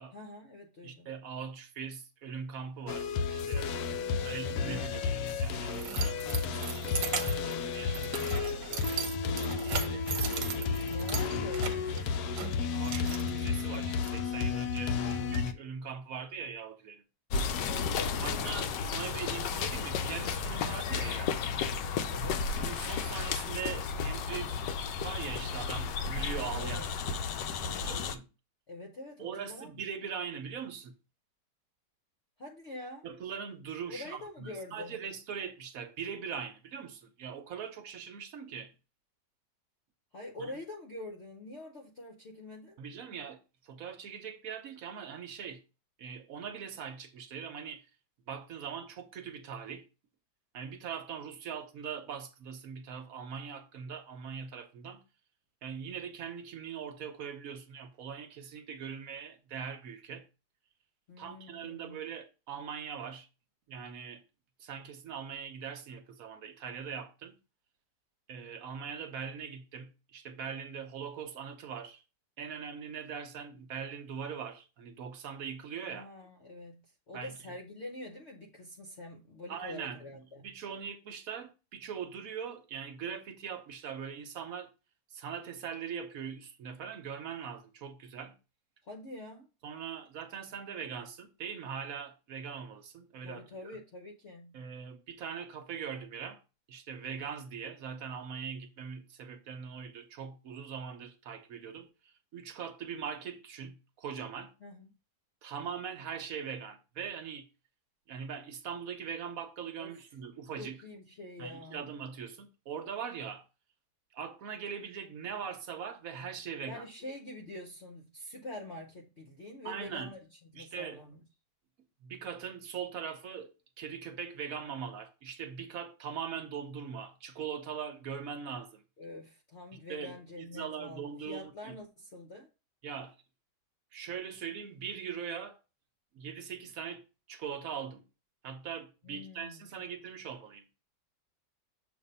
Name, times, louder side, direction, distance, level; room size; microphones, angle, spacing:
voice 1, 0.1-1.1 4.0-5.1 10.8-12.4 14.9-15.5 17.7-18.8 22.1-22.5 26.6-26.9 27.6-28.0 28.7-29.8 32.4-33.1 33.9-35.0 40.1-42.8 61.1-62.0 75.9-80.5 88.8-89.5 93.2-94.6 104.6-104.9 109.8-109.9 110.6-111.9 116.6-121.2 129.0-132.5 139.0-139.6, left 2 dB, 50° left, 0.9 m, -46 dB
voice 2, 0.8-9.1 9.6-10.8 12.5-17.0 18.2-21.3 22.5-24.6 25.0-26.8 27.6-28.3 29.2-30.9 33.0-38.7 40.4-40.5 42.8-45.6 46.0-47.9 48.3-49.9 50.5-55.0 55.6-60.3 61.2-63.3 63.7-64.2 64.6-67.4 68.3-72.0 72.4-76.1 77.1-77.5 79.5-84.7 85.1-88.4 89.6-93.7 94.5-96.4 96.7-104.5 105.4-107.5 108.1-110.8 111.4-113.4 114.1-116.9 119.6-120.1 120.5-121.0 122.0-128.8 129.9-131.8 132.8-133.1 133.9-135.6 136.1-137.0 137.3-138.0 138.4-140.7, right 7 dB, 60° right, 1.2 m, -41 dB
sound 1, 2.9-15.5, left 5 dB, 70° left, 1.0 m, -32 dB
Keys jangling, 5.0-14.1, right 7 dB, 90° right, 1.4 m, -39 dB
sound 2, 17.3-28.2, left 5 dB, 85° left, 1.3 m, -33 dB
7.1 x 2.6 x 5.3 m
omnidirectional pair, 1.8 m